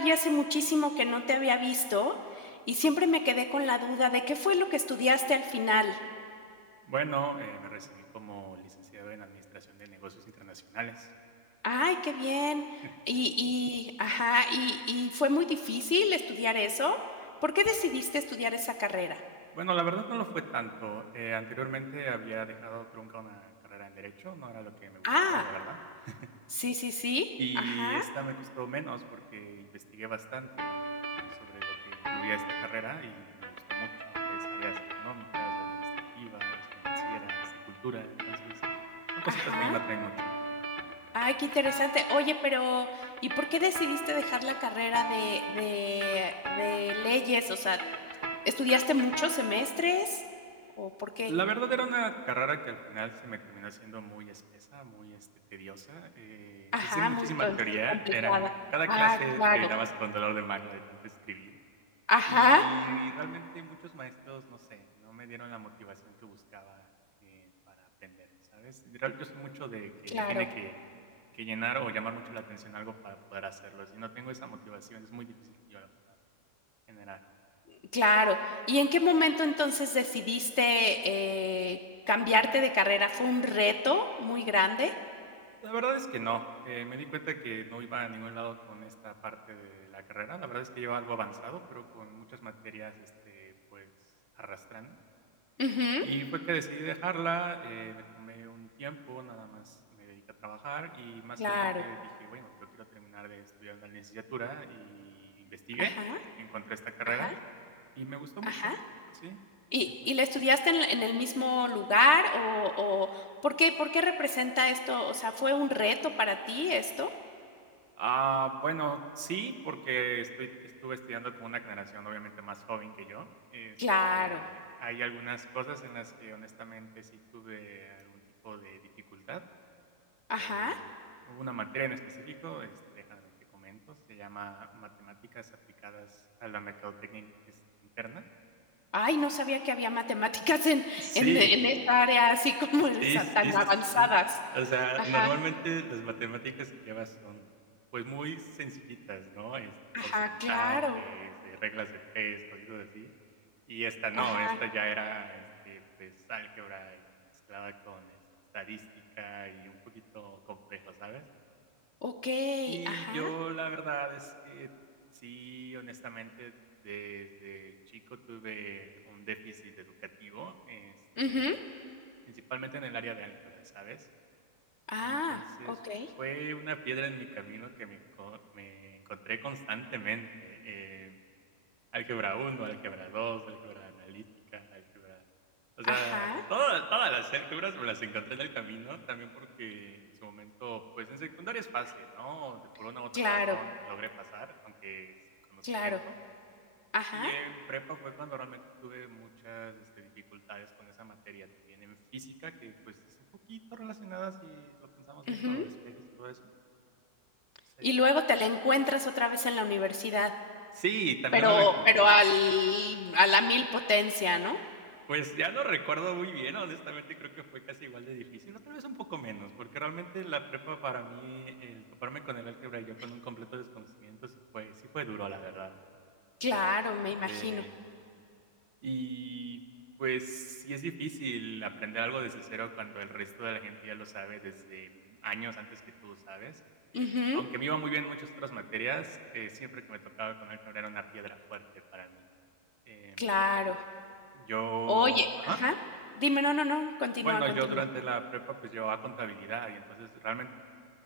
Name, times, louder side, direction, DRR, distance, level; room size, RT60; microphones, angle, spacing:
voice 1, 0.0-6.0 11.6-17.0 17.4-19.2 25.0-25.4 26.5-27.3 27.6-28.0 39.2-39.7 41.1-47.8 48.6-50.2 50.8-51.3 56.7-57.6 57.9-58.5 58.9-59.7 62.1-62.6 70.1-70.4 77.9-81.8 82.1-84.9 95.6-96.1 101.4-101.8 106.1-106.2 107.2-107.3 108.5-108.8 109.7-117.1 123.8-124.4 130.3-130.8 138.9-143.0 143.4-144.2 145.0-145.3 149.9-151.0 154.2-154.6 162.0-163.3 171.2-171.6 174.9-176.1 185.8-186.4 193.1-193.6 195.6-196.0 196.9-197.3 205.3-205.7 207.8-210.3 211.3-214.6 226.4-227.6 236.9-237.4 243.2-243.8 244.9-245.3 245.6-245.7 246.1-247.4, left 3 dB, 50° left, 7 dB, 0.9 m, -28 dB
voice 2, 6.9-11.1 13.1-13.3 19.5-26.2 27.4-35.9 36.2-38.5 39.2-40.3 51.3-54.4 54.7-55.2 55.5-61.5 62.3-66.9 67.2-68.3 68.5-70.8 71.3-75.9 76.9-77.2 85.6-92.9 93.3-93.9 94.4-95.0 96.0-102.5 102.8-105.9 106.4-107.3 108.0-108.7 109.2-109.4 118.0-123.8 124.1-128.8 129.1-129.4 130.4-130.9 131.3-135.5 135.8-137.3 138.0-138.2 141.0-141.5 143.0-143.5 144.0-144.1 144.5-147.5 147.9-149.7 150.0-153.1 153.7-157.0 157.5-158.2 158.5-158.8 159.2-159.8 160.1-161.2 162.7-164.7 165.2-166.5 166.8-167.7 168.3-169.9 170.2-171.0 171.3-171.6 172.5-174.0 175.0-175.8 176.2-181.2 181.9-184.2 184.5-185.2 185.8-195.1 195.5-196.1 197.1-202.9 203.5-205.9 206.2-206.4 207.8-207.9 210.8-211.7 215.1-225.7 226.5-226.7 227.3-227.8 228.8-229.6 230.0-236.5 237.3-241.6 241.9-242.2 242.9-243.4 244.3-245.6 247.2-250.5, right 6 dB, 80° right, 8 dB, 2.1 m, -38 dB
sound 1, 30.6-32.7 33.4-37.8 38.0-42.3 43.0-47.4 47.6-49.8, right 3 dB, 30° right, 1.3 m, -36 dB
29.5 x 19.5 x 9.2 m, 2.5 s
omnidirectional pair, 2.1 m